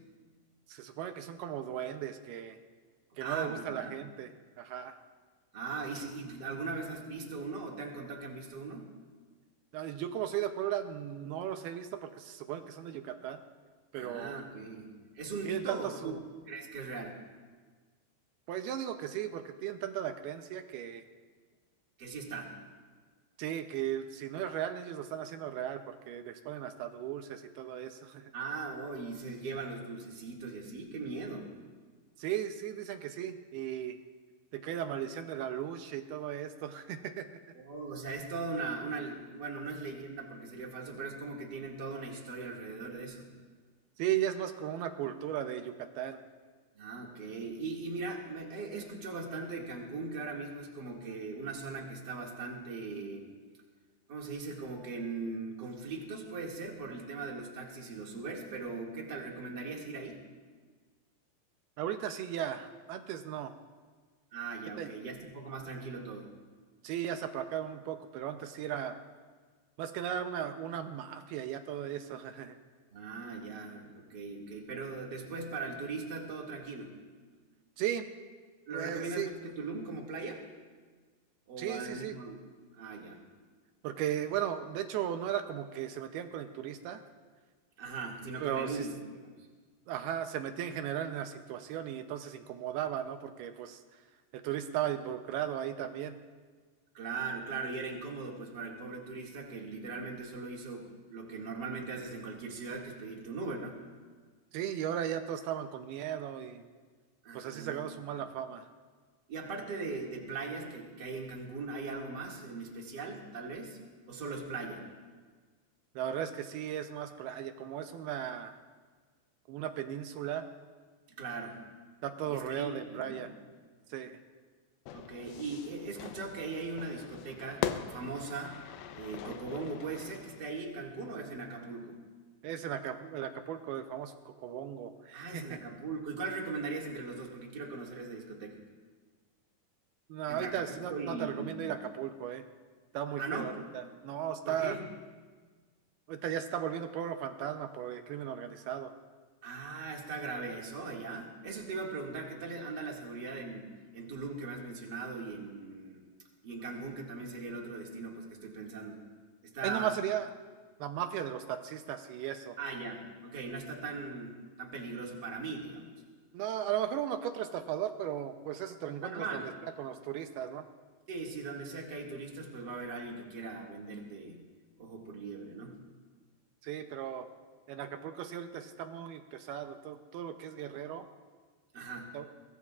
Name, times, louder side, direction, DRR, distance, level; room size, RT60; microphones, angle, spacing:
voice 1, 0.7-2.6 3.2-5.0 9.7-13.4 13.9-14.4 15.4-16.2 18.5-21.0 23.4-28.3 32.2-34.0 34.5-37.3 44.0-46.2 61.8-63.5 64.8-64.9 66.8-69.0 69.8-72.6 77.8-78.1 78.7-79.3 81.6-82.2 83.8-87.0 88.4-88.9 89.9-93.8 94.3-96.2 104.5-106.7 107.3-108.7 116.0-118.6 119.5-120.5 122.0-123.3 123.9-124.2 132.4-135.6 140.1-142.4 142.9-144.8 146.1-148.9 159.6-160.3 160.8-162.6 166.3-170.7 176.6-177.3 177.7-181.1 182.1-182.3, right 10 dB, 80° right, 7 dB, 2.4 m, -36 dB
voice 2, 3.1-4.0 5.5-8.9 13.9-16.2 16.5-17.2 22.0-22.5 28.3-31.5 37.5-43.2 46.7-53.3 54.1-60.2 64.3-66.3 72.9-76.9 78.7-80.4 81.5-82.4 82.7-83.2 87.8-89.3 96.9-103.8 107.2-107.9 109.3-113.8 114.1-114.8 121.2-121.6 122.3-123.2 124.9-128.6 128.9-132.0 135.1-138.6 140.3-140.6 140.9-141.7 143.2-143.7 144.4-144.9 149.4-156.0 156.4-159.0 159.4-160.0 162.6-165.9 169.0-169.5 171.1-174.4 174.8-175.8 181.7-182.1, right 4 dB, 40° right, -1 dB, 1.6 m, -39 dB
Fire / Fireworks, 124.9-130.4, left 9 dB, 80° left, 2.3 m, -41 dB
23.0 x 23.0 x 2.4 m, 1.5 s
omnidirectional pair, 5.1 m